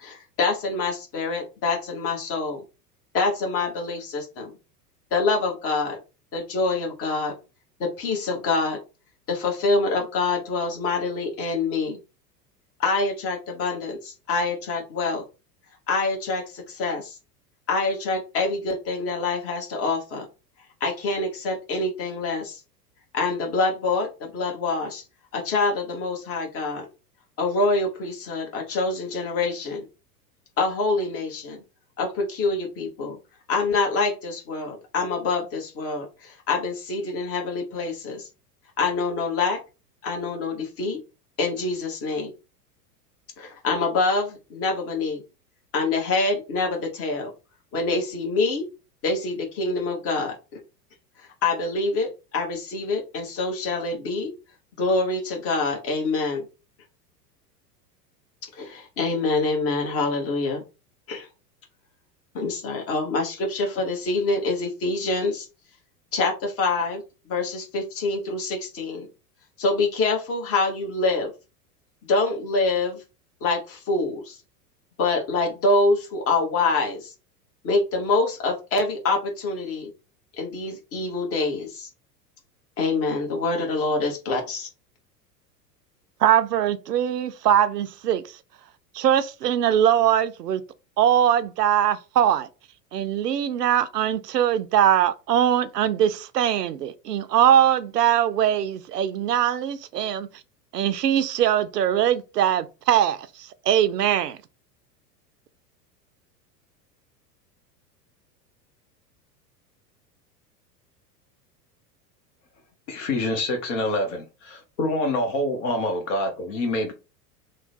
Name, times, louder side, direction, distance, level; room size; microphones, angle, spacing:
voice 1, 0.0-2.6 3.1-4.5 5.1-6.0 6.3-7.3 7.8-8.8 9.3-12.0 12.8-15.2 15.9-17.2 17.7-20.3 20.8-22.6 23.1-25.0 25.3-26.9 27.4-29.8 30.6-31.6 32.0-33.2 33.5-38.3 38.8-39.6 40.0-41.0 41.4-42.3 43.4-45.2 45.7-47.3 47.7-48.7 49.0-50.6 51.4-54.3 54.8-56.4 58.5-60.6 61.1-61.3 62.3-65.5 66.1-69.1 69.6-71.3 72.0-73.0 73.4-74.4 75.0-77.1 77.6-79.9 80.4-81.9 82.8-84.7, left 3 dB, 30° left, 1.1 m, -26 dB
voice 2, 86.2-88.4 88.9-90.6 91.0-92.5 92.9-100.3 100.7-104.4, right 10 dB, 75° right, 0.5 m, -21 dB
voice 3, 112.9-116.9, left 1 dB, 50° left, 0.9 m, -26 dB
2.9 x 2.1 x 4.1 m
figure-of-eight pair, 85°, 49 cm